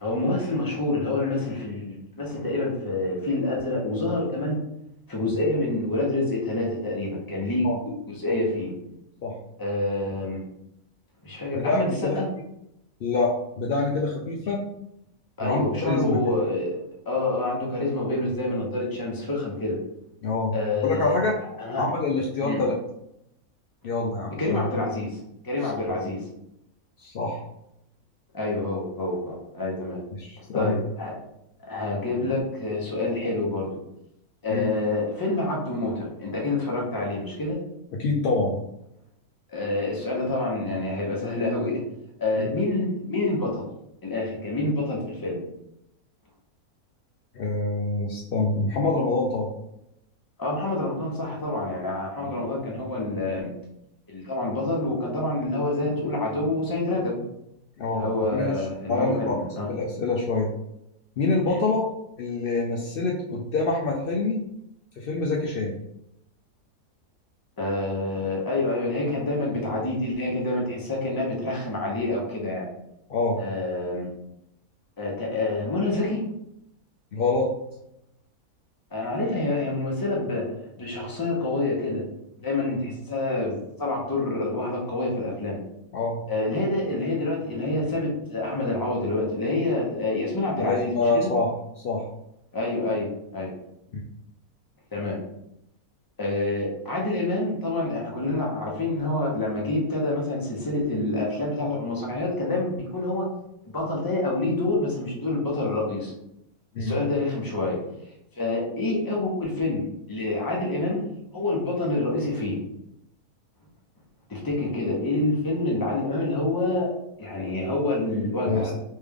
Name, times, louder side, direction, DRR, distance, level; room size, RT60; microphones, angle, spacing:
voice 1, 0.0-4.6 5.1-8.7 9.6-10.4 11.2-12.3 15.4-16.8 17.1-19.8 20.5-21.3 21.6-21.9 22.4-22.6 24.4-25.2 25.4-26.2 28.3-30.0 30.5-31.2 31.6-33.8 34.4-37.6 39.5-41.8 42.2-43.7 44.0-45.4 50.4-53.5 54.1-57.2 57.9-59.7 61.5-61.6 67.6-72.7 73.4-74.1 75.0-76.2 78.9-82.0 82.4-85.6 86.3-91.3 92.5-93.5 94.9-95.2 96.2-103.3 103.6-106.1 106.8-107.8 108.4-111.0 111.3-112.6 114.3-116.9 117.2-118.7, left 2 dB, 20° left, -2 dB, 0.7 m, -27 dB
voice 2, 11.5-12.2 13.0-14.6 15.4-16.2 20.2-20.5 20.8-21.3 21.8-22.7 23.8-24.7 27.0-27.4 30.2-30.8 34.5-34.7 37.9-38.6 42.4-42.5 47.3-49.5 57.8-58.5 58.9-59.3 59.7-60.5 61.2-61.8 62.2-64.4 65.0-65.7 73.1-73.4 77.1-77.5 85.9-86.2 90.6-91.5 91.8-92.1 106.7-106.9 118.1-118.7, left 3 dB, 80° left, -1 dB, 0.5 m, -26 dB
3.4 x 3.2 x 3.5 m, 0.81 s
omnidirectional pair, 1.6 m